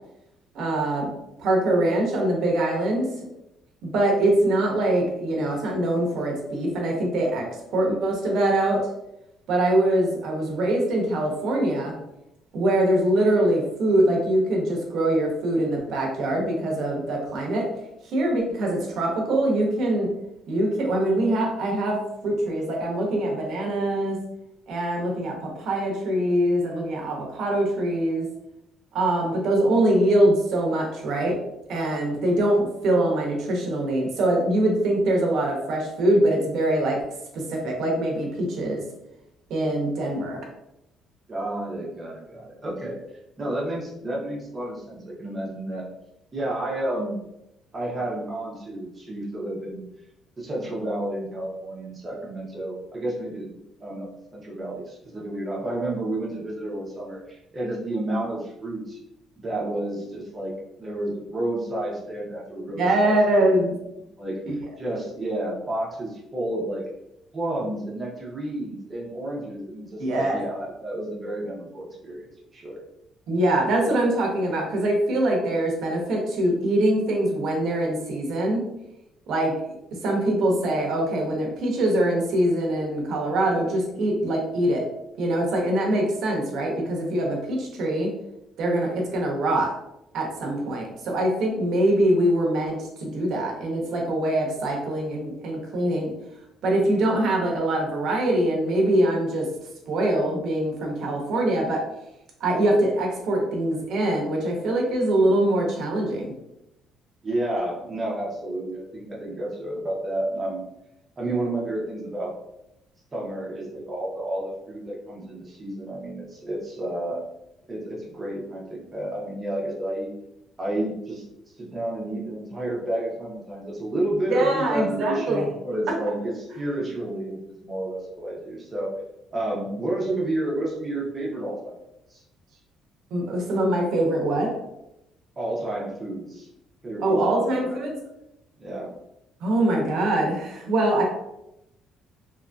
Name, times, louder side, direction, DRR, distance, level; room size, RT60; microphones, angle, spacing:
voice 1, 0.5-1.1 1.4-3.1 3.8-7.5 7.7-8.9 9.5-11.9 12.5-17.7 18.0-20.1 20.5-24.2 24.7-28.3 28.9-31.4 31.7-37.0 37.3-38.9 39.5-40.4 62.8-63.7 64.5-64.6 70.0-70.4 73.3-78.6 79.3-84.8 85.2-88.1 88.6-89.7 90.1-96.1 96.6-99.5 99.9-101.8 102.4-106.3 124.3-125.4 133.1-134.5 137.0-137.9 139.4-141.0, right 1 dB, 60° right, 0 dB, 0.8 m, -23 dB
voice 2, 41.3-43.0 43.4-45.8 46.3-47.2 47.7-49.8 50.4-59.0 59.4-60.5 60.8-63.1 63.4-63.7 64.2-64.4 64.8-66.8 67.3-72.2 72.5-72.8 107.2-110.6 111.2-112.3 113.1-117.2 117.7-120.1 120.6-121.2 121.6-128.9 129.3-131.8 132.1-132.2 135.4-136.5 136.8-137.8 138.6-138.9, right 1 dB, 20° right, -4 dB, 0.7 m, -30 dB
2.9 x 2.6 x 2.2 m, 0.87 s
cardioid pair, 150°, 0 cm